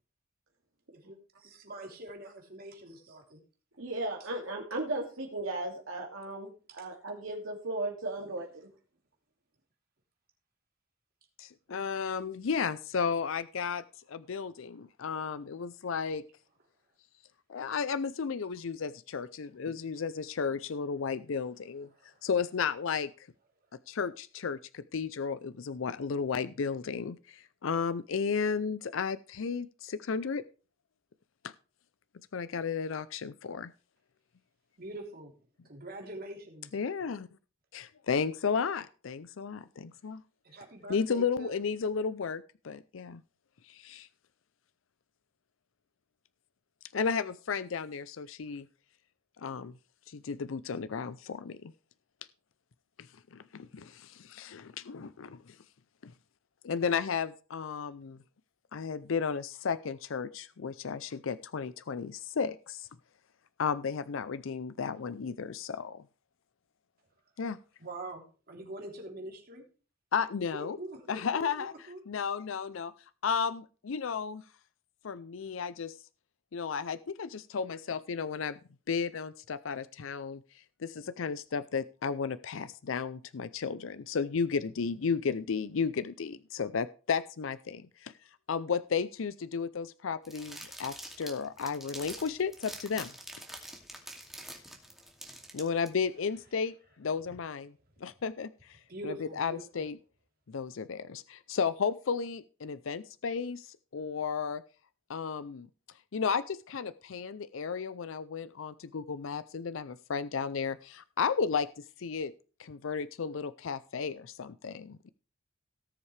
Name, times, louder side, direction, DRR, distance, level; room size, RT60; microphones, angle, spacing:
voice 1, 0.9-3.4 6.7-6.9 22.0-22.2 34.8-35.3 35.6-36.8 40.4-41.6 67.8-69.6 70.5-72.0 98.9-99.9, right 1 dB, 50° right, 2 dB, 3.3 m, -44 dB
voice 2, 3.8-6.5 6.8-8.7, right 2 dB, 80° right, 0 dB, 2.4 m, -36 dB
voice 3, 11.4-16.2 17.5-21.9 22.2-23.3 23.9-30.4 31.4-31.5 32.3-33.7 36.7-37.3 37.7-40.2 40.9-43.2 43.6-44.1 46.9-48.7 49.4-49.7 50.1-51.7 53.3-55.6 56.0-56.1 56.6-58.2 58.7-62.9 63.6-66.0 67.4-67.6 70.1-70.8 71.1-71.7 72.1-72.9 73.2-74.4 75.0-76.0 76.5-78.6 78.9-80.4 80.8-88.1 88.5-93.1 95.5-97.7 98.0-100.0 100.5-104.6 105.1-105.7 106.1-112.3 112.6-115.1, left 6 dB, 70° left, 15 dB, 0.5 m, -33 dB
open paper Twix, 90.2-95.9, right 1 dB, ahead, 2.5 m, -45 dB
18.0 x 7.1 x 3.3 m, 0.37 s
head